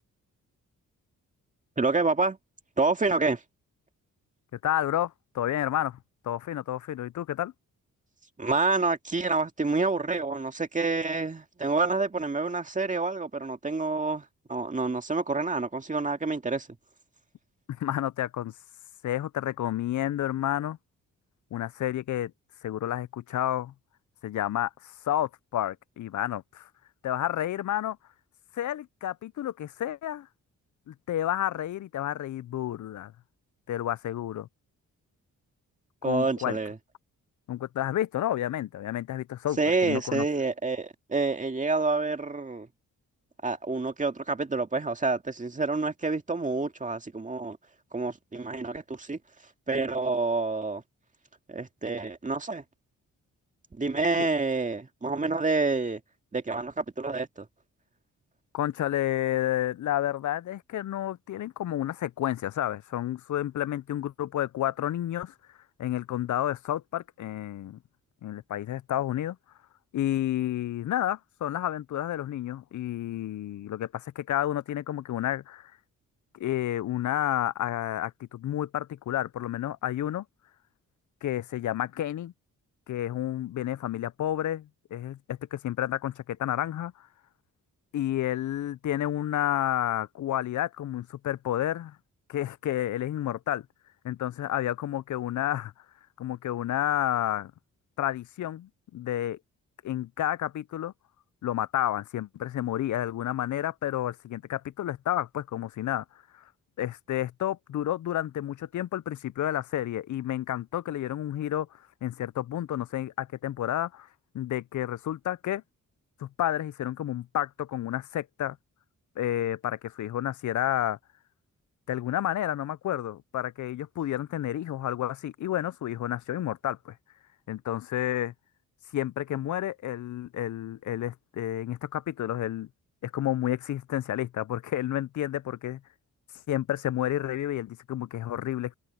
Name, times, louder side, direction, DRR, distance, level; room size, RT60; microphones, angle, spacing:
voice 1, 1.8-2.4 2.8-3.4 8.4-16.7 36.0-36.8 39.6-42.7 43.4-47.6 47.9-49.2 49.7-50.8 51.5-52.6 53.7-56.0 56.3-57.5, right 3 dB, 25° right, 2.2 m, -28 dB
voice 2, 4.6-6.0 6.2-7.5 17.7-18.5 19.0-20.8 21.5-22.3 22.6-23.7 24.2-26.7 27.0-28.0 28.5-30.3 30.9-33.1 33.7-34.5 36.0-36.6 37.5-40.2 54.2-54.3 58.5-65.3 65.8-67.8 68.2-69.4 69.9-75.7 76.3-80.2 81.2-82.3 82.9-86.9 87.9-92.0 92.3-93.7 94.0-95.7 96.2-97.5 98.0-99.4 99.8-100.9 101.4-106.0 106.3-106.4 106.8-111.7 112.0-114.1 114.3-115.6 116.2-118.6 119.2-121.0 121.9-126.9 127.5-128.3 128.9-132.7 133.0-135.8 136.5-138.7, left 12 dB, 65° left, 0.6 m, -30 dB
open air
cardioid pair, 75°, 33 cm